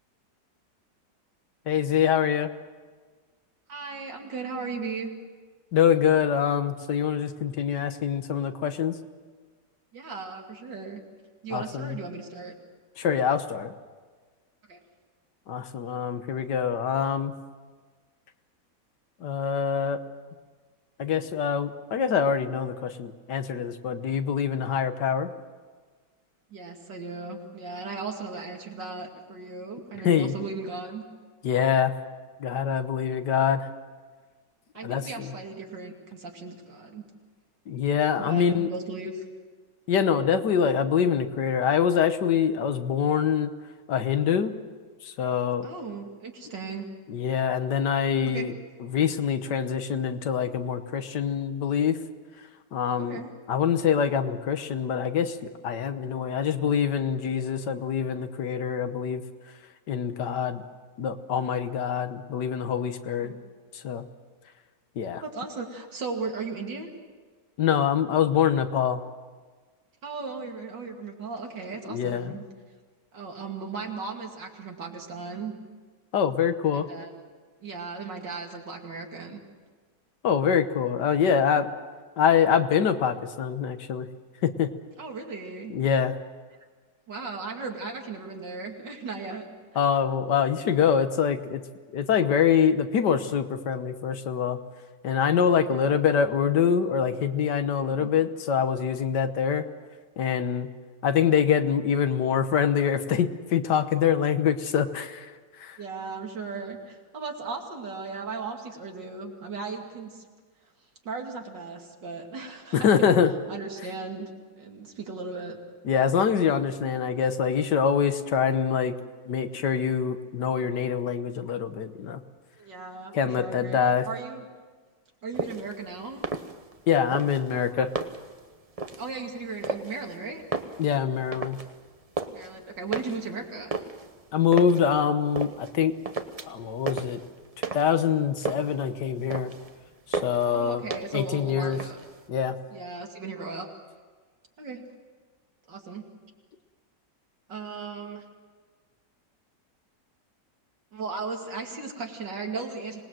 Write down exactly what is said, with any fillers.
Hey Z, how are you? Hi, I'm good. How are you, B? Doing good. Um, so you want to just continue asking some of the questions? Yeah, for sure. Do you want to start or do you Awesome. want me to start? Sure, yeah, I'll start. Okay. Awesome. Um, here we go. Um, uh, I guess uh, I guess I already know the question answer to this, but do you believe in a higher power? Yes, I do. Yeah, and I also know the answer to that for you. I know you also believe in God. Yeah, God, I believe in God. I think we That's have slightly different conceptions of God, yeah. I but we mean, both believe. yeah, no, definitely. Like, I believe in the creator. I was actually I was born a Hindu, so Oh, interesting. yeah, and then I Okay. recently transitioned into like a more Christian belief. Okay. Um, I wouldn't say like I'm a Christian, but I guess I am in a way. I just believe in Jesus. I believe in the Creator. I believe in God, the Almighty God. I believe in the Holy Spirit. So Oh, yeah. that's awesome. So, were, are you Indian? No, I'm I was born in Nepal. Oh, oh, you're oh, you're from Nepal. Okay, it's Yeah. awesome. Oh, um, my mom is actually from Pakistan, Oh, very and cool. then yeah, then my dad is like Black American. Oh, very cool. Uh, yeah, I I I've been to Pakistan actually. Oh, really? Yeah. Wow, I've never, I've actually never been there. Not yet. Oh wow, you should go. It's like it's it's like very the people are super friendly first of all, and I know like a little bit of Urdu or like Hindi. I know a little bit, so I was using that there, and I think they get even more friendlier if they if you talk in their language. So Yeah, I'm sure. Oh, that's awesome though. Yeah, my mom speaks Urdu. I mean, I can. s- My Urdu's not the best, but I can understand and speak a little bit. yeah, as long as you understand, I guess like you should always try and like make sure you know your native language a little bit. You know, Yeah, for can't let that sure. die. Are you are you in America now? Yeah, I'm in America. Oh yeah, you said you were in in Maryland, right? Yeah, Maryland. Maryland. Okay, when did you move to America? I moved, um, I think, um, what was it? two thousand seven I came here. Oh, So okay, so a, eighteen a while years. ago. Yeah. Yeah, so you've been here for a while. Okay, awesome. Um, well, I was I see this question. I know the answer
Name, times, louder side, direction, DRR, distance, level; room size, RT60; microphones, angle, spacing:
voice 1, 1.7-2.5 5.7-9.0 11.5-12.0 13.0-13.7 15.5-17.3 19.2-20.0 21.0-25.3 30.0-30.3 31.4-31.9 32.4-33.7 34.8-35.3 37.7-38.7 39.9-43.5 43.9-44.5 45.0-45.7 47.1-48.5 48.9-52.0 52.7-53.2 53.5-59.2 59.9-60.6 61.0-63.3 63.7-64.1 65.0-65.2 67.6-69.0 71.9-72.4 76.1-76.9 80.2-81.7 82.2-84.1 84.4-84.7 85.7-86.1 89.8-91.6 91.9-94.6 95.0-99.6 100.2-100.7 101.0-105.3 105.6-105.8 112.7-113.3 115.8-118.9 119.3-122.2 123.1-124.1 126.9-127.9 130.8-131.6 134.3-135.9 136.5-137.2 137.7-139.5 140.1-140.8 141.1-141.8 142.3-142.6, left 7 dB, 75° left, 10 dB, 1.7 m, -25 dB
voice 2, 3.7-5.1 9.9-11.0 11.4-12.5 14.7-14.8 26.5-31.0 32.7-32.8 34.7-37.0 38.2-39.2 45.6-46.9 48.3-48.5 53.0-53.3 63.2-63.4 65.2-66.9 68.3-68.4 70.0-72.4 73.1-75.5 76.7-77.1 77.6-79.4 85.0-85.7 87.1-89.5 89.7-89.8 95.6-95.9 97.8-98.1 105.8-110.2 111.0-113.2 113.5-114.3 114.6-115.6 122.6-123.8 124.0-124.4 125.2-126.3 127.6-127.8 129.0-130.4 132.3-133.7 140.4-142.0 142.7-143.7 144.6-144.8 145.7-146.0 147.5-148.2 150.9-153.0, right 4 dB, 85° right, 2 dB, 3.1 m, -36 dB
sound 1, 125.3-125.7 126.1-126.8 127.1-128.4 128.8-129.1 129.6-130.1 130.4-131.7 132.0-132.5 132.9-134.9 135.4-135.8 136.1-136.6 136.9-138.0 138.3-138.8 139.1-139.7 140.1-140.5 140.9-141.3 141.6-142.3, right 4 dB, 30° right, 0.8 m, -33 dB
26.0 x 19.5 x 7.6 m, 1.5 s
omnidirectional pair, 1.9 m